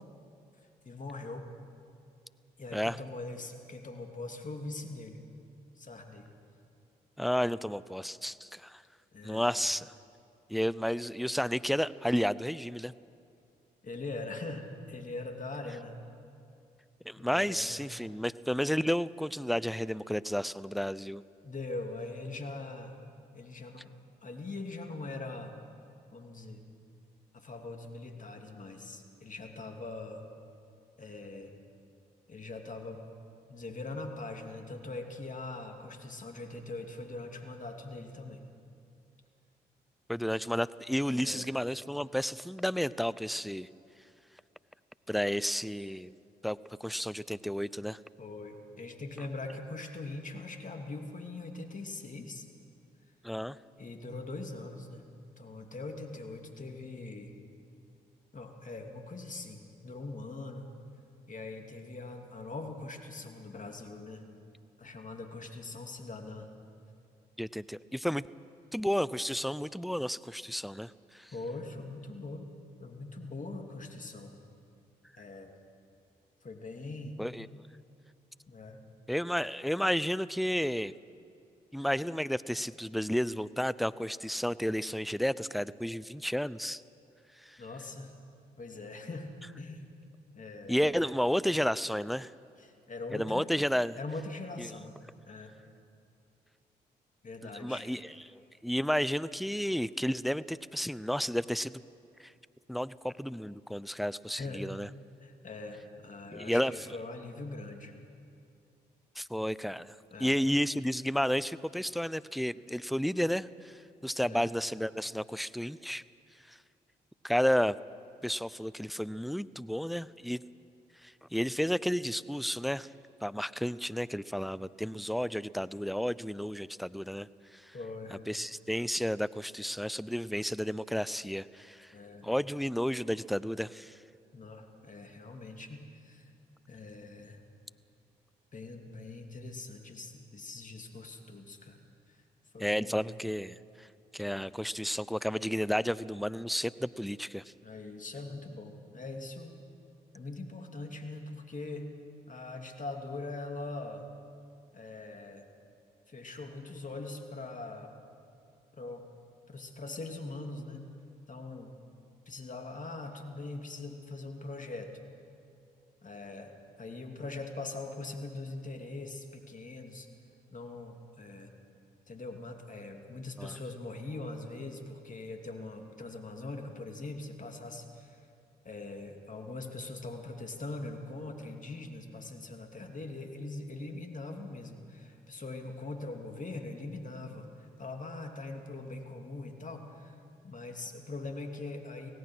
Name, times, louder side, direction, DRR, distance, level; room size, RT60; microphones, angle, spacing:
voice 1, 0.8-1.4 2.6-5.2 5.8-6.3 9.1-9.5 13.8-16.0 17.2-17.9 21.4-23.0 23.3-23.9 24.2-25.5 26.1-26.6 27.3-30.2 31.0-31.5 32.3-33.0 33.5-38.4 41.2-41.5 48.2-52.5 53.8-55.1 55.4-57.3 58.3-60.7 61.3-64.2 64.8-66.5 71.3-72.5 72.8-74.3 75.2-75.5 76.4-77.2 78.5-78.8 87.6-88.1 88.6-89.3 89.6-89.9 90.3-90.9 92.6-93.5 94.0-95.0 95.3-95.5 97.2-97.9 104.3-104.7 105.2-107.9 110.1-110.4 114.2-114.5 127.7-128.2 131.9-132.3 134.3-136.3 136.7-137.4 138.5-141.8 142.1-142.2 142.5-143.0 144.2-144.5 147.6-149.5 150.1-152.0 152.3-154.0 154.7-155.5 156.1-157.9 158.7-159.1 159.5-160.9 161.3-161.7 162.3-165.0 166.0-170.1 170.5-171.5 172.1-178.2 178.6-190.2 190.4-192.1, left 2 dB, 40° left, 4 dB, 2.7 m, -42 dB
voice 2, 7.2-8.8 9.2-9.9 10.5-12.9 17.0-21.2 40.1-43.7 45.1-46.1 46.4-48.0 53.2-53.6 67.4-68.3 68.7-71.3 77.2-77.6 79.1-80.9 81.7-86.8 87.4-87.6 90.7-92.3 93.1-94.0 94.6-94.7 97.4-101.8 102.2-102.3 102.7-104.9 106.3-106.7 109.2-116.0 116.5-116.6 117.2-117.8 118.2-120.4 121.0-122.9 123.2-127.8 128.1-131.9 132.2-134.0 142.6-143.9 144.1-147.4 173.4-173.6, equal, ahead, 17 dB, 0.5 m, -32 dB
25.0 x 17.5 x 6.2 m, 2.5 s
hypercardioid pair, 45°, 20 cm